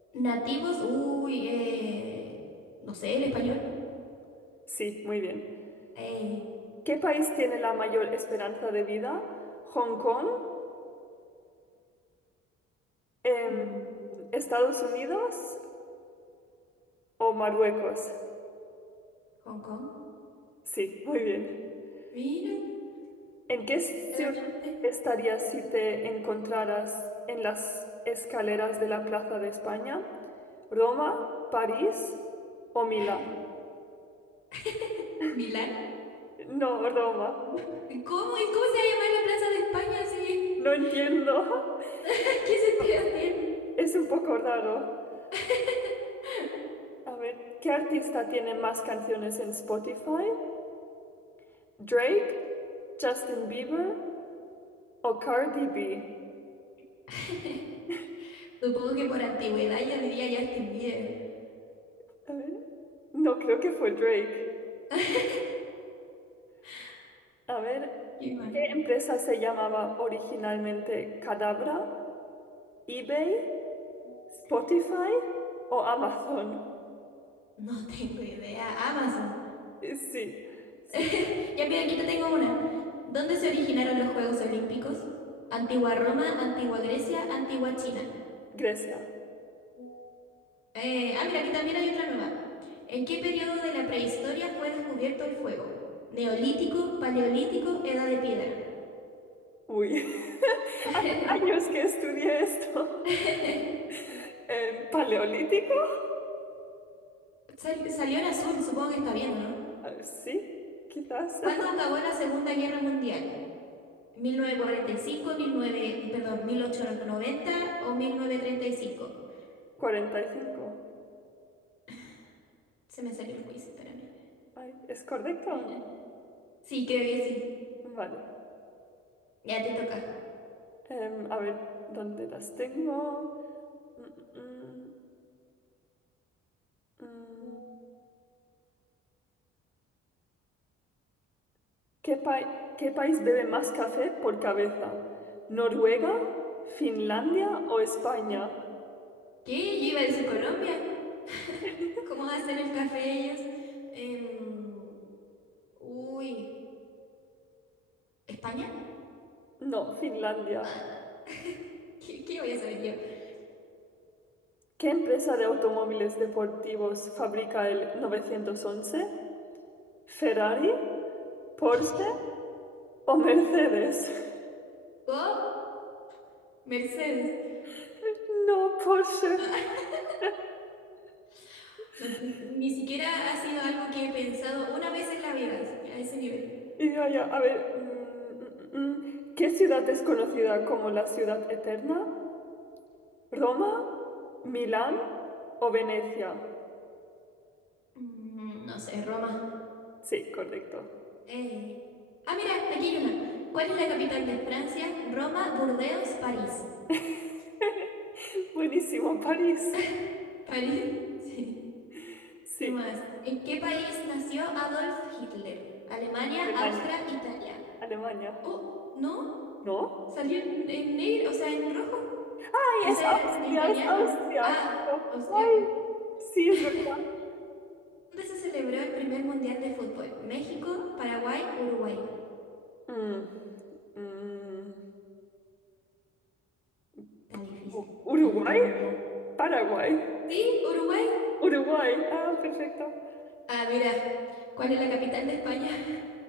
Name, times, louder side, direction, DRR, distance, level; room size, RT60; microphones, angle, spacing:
voice 1, 0.1-2.3 2.8-3.6 6.0-6.4 13.5-13.9 19.4-19.9 22.1-22.6 24.1-24.7 33.0-33.1 34.5-34.9 35.3-35.7 37.5-37.6 37.9-40.4 42.0-43.3 45.3-45.9 46.2-46.5 57.1-57.6 58.2-61.1 64.9-65.4 66.6-67.0 68.2-68.6 74.0-74.2 77.6-79.3 80.9-82.5 83.1-85.0 85.5-88.0 89.8-90.1 90.7-92.3 92.9-95.7 96.1-98.5 100.8-101.3 103.0-103.6 104.1-104.3 107.6-109.5 111.4-113.2 114.2-119.1 121.9-122.1 123.0-123.4 123.8-124.0 125.5-125.8 126.7-127.4 129.4-130.0 137.4-137.6 149.5-150.8 151.3-151.6 152.1-153.4 153.9-154.9 155.8-156.5 158.4-158.7 160.6-160.8 161.3-161.5 162.0-163.2 175.1-175.3 176.7-177.3 179.4-179.6 179.9-180.0 181.3-186.4 198.0-199.4 201.3-201.7 202.3-206.5 209.7-209.9 210.5-210.8 211.3-211.5 212.6-212.9 213.2-215.5 215.9-217.6 218.4-218.6 218.9-219.2 220.2-222.0 223.0-224.1 224.4-224.7 225.1-225.6 226.5-226.8 228.1-232.0 237.3-237.7 238.2-238.9 240.3-241.1 243.5-244.0 244.6-246.0, left 2 dB, 80° left, -1 dB, 4.3 m, -30 dB
voice 2, 4.7-5.5 6.9-9.3 9.7-10.4 13.2-13.7 14.1-15.4 17.2-18.1 20.7-21.5 23.5-23.9 24.2-24.3 24.8-27.0 27.3-27.7 28.0-30.1 30.7-31.2 31.5-32.1 32.7-33.3 35.2-35.4 36.4-37.4 40.6-42.0 43.8-44.9 47.1-50.4 51.8-52.3 53.0-54.0 55.0-56.1 57.9-58.1 62.3-62.6 63.1-64.4 67.5-67.9 68.5-71.9 72.9-73.4 74.5-75.3 75.7-76.6 79.8-80.3 81.0-81.1 88.5-89.0 99.7-103.0 103.9-106.1 109.8-110.5 110.9-111.6 119.8-120.8 124.6-125.7 127.8-128.2 130.9-131.6 131.9-133.3 134.0-134.1 134.3-134.9 137.0-137.6 142.0-142.5 142.8-145.0 145.5-146.3 146.7-148.5 151.6-152.1 159.6-160.7 164.8-169.1 170.1-170.8 171.6-172.2 173.1-174.3 177.6-179.5 180.2-180.3 181.9-182.2 186.8-192.1 193.3-193.9 194.4-195.1 195.6-196.4 200.1-200.9 206.9-207.9 208.1-209.7 211.9-212.3 212.6-212.8 216.5-216.8 217.8-218.4 219.6-220.0 222.4-223.2 223.5-225.7 226.3-227.0 232.9-233.3 234.0-234.8 237.0-237.1 237.7-238.8 239.4-240.1 241.4-243.0, left 1 dB, 5° left, 6 dB, 3.3 m, -29 dB
28.5 x 25.5 x 5.2 m, 2.5 s
figure-of-eight pair, 45°, 40 cm